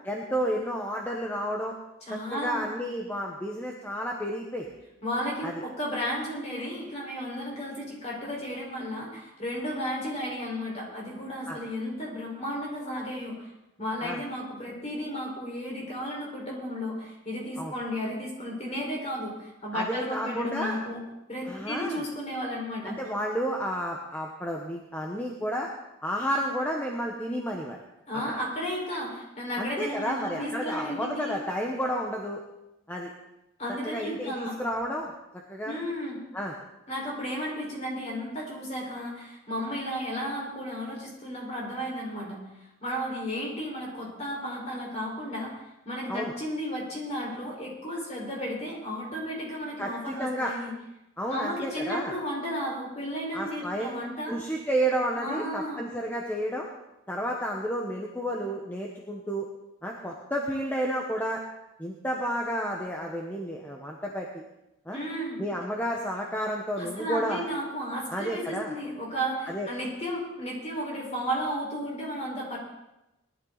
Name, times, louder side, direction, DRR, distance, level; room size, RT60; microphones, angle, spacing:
voice 1, 0.0-1.7 2.1-4.7 5.4-5.6 11.5-11.6 14.0-14.2 17.6-17.7 19.7-20.7 21.4-22.0 22.8-25.7 26.0-27.8 29.6-32.4 32.9-33.1 33.8-35.1 35.5-35.8 36.3-36.5 46.1-46.3 49.8-50.5 51.2-52.1 53.3-53.9 54.3-56.7 57.1-59.5 59.8-61.4 61.8-64.4 64.8-65.0 65.4-67.4 68.1-68.7 69.5-69.7, equal, 10° left, 0 dB, 1.1 m, -31 dB
voice 2, 2.0-2.7 5.0-13.5 13.8-21.0 21.3-23.0 28.1-31.4 33.6-34.6 35.6-36.2 36.9-42.4 42.8-45.5 45.8-50.7 51.3-54.3 55.2-55.8 64.9-65.4 66.8-72.6, equal, 30° left, -3 dB, 4.9 m, -33 dB
19.0 x 12.0 x 4.0 m, 0.92 s
head